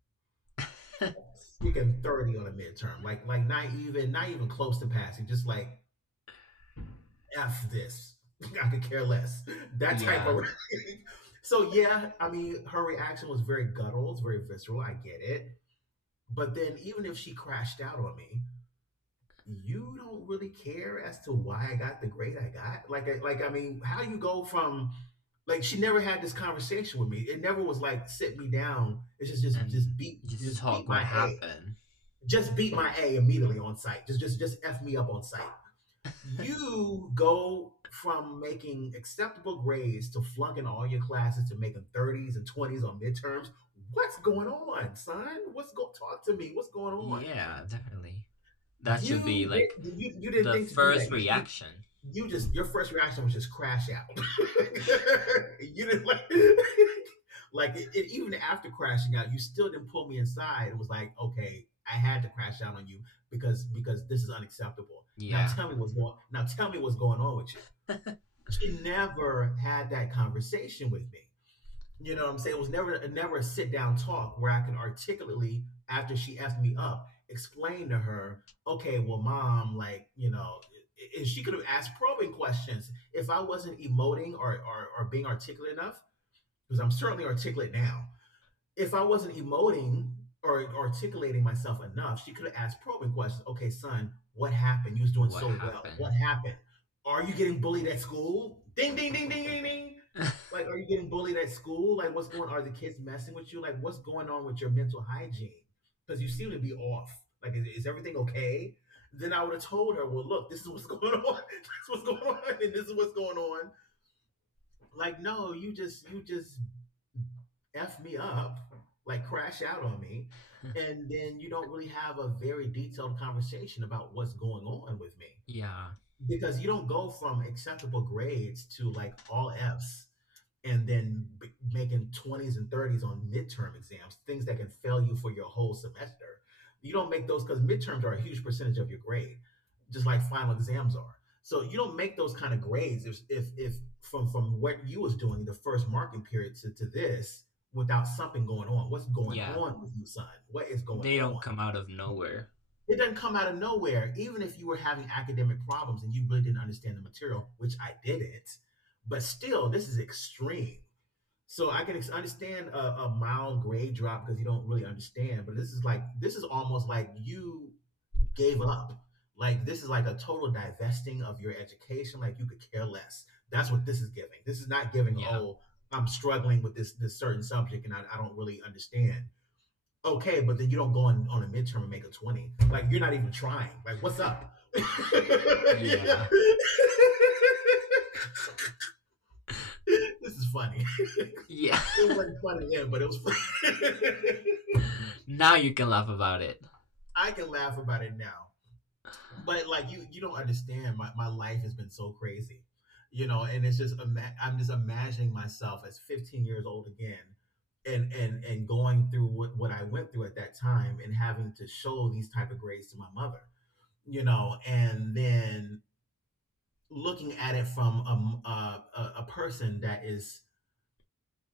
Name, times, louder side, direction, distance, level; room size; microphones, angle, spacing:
voice 1, 0.6-1.2 1.6-1.7 6.3-6.4 6.8-7.0 9.9-10.3 29.5-29.9 30.5-31.7 36.0-36.5 47.0-48.2 48.8-49.6 50.4-51.7 54.8-54.9 65.2-65.6 67.9-68.2 68.5-68.6 95.2-96.1 100.2-100.5 120.3-120.8 125.5-125.9 149.2-149.6 150.9-152.4 175.1-175.4 185.0-185.1 185.8-186.2 189.5-189.8 191.5-192.2 194.8-196.6 199.0-199.4, left 4 dB, 70° left, 0.8 m, -31 dB
voice 2, 1.6-5.8 7.3-8.1 8.4-15.5 16.3-18.6 19.4-25.1 25.5-31.4 32.2-35.7 36.2-47.5 48.8-51.4 52.0-65.0 65.3-67.6 68.6-71.2 72.0-78.4 78.7-86.0 86.7-88.1 88.8-96.6 97.0-100.0 100.5-105.6 106.1-107.2 107.4-113.7 114.9-116.7 117.1-117.4 117.7-125.3 126.2-130.0 130.6-139.4 139.9-141.1 141.4-147.4 147.7-151.4 152.0-152.1 152.9-158.6 159.0-160.8 161.5-167.8 168.4-169.0 169.4-173.2 173.5-175.6 175.9-179.3 180.0-188.9 189.9-195.2 197.1-198.5 199.3-202.6 202.9-207.3 207.8-213.4 214.0-215.8 216.9-220.4, left 1 dB, 45° left, 1.2 m, -31 dB
2.2 x 2.1 x 3.1 m
head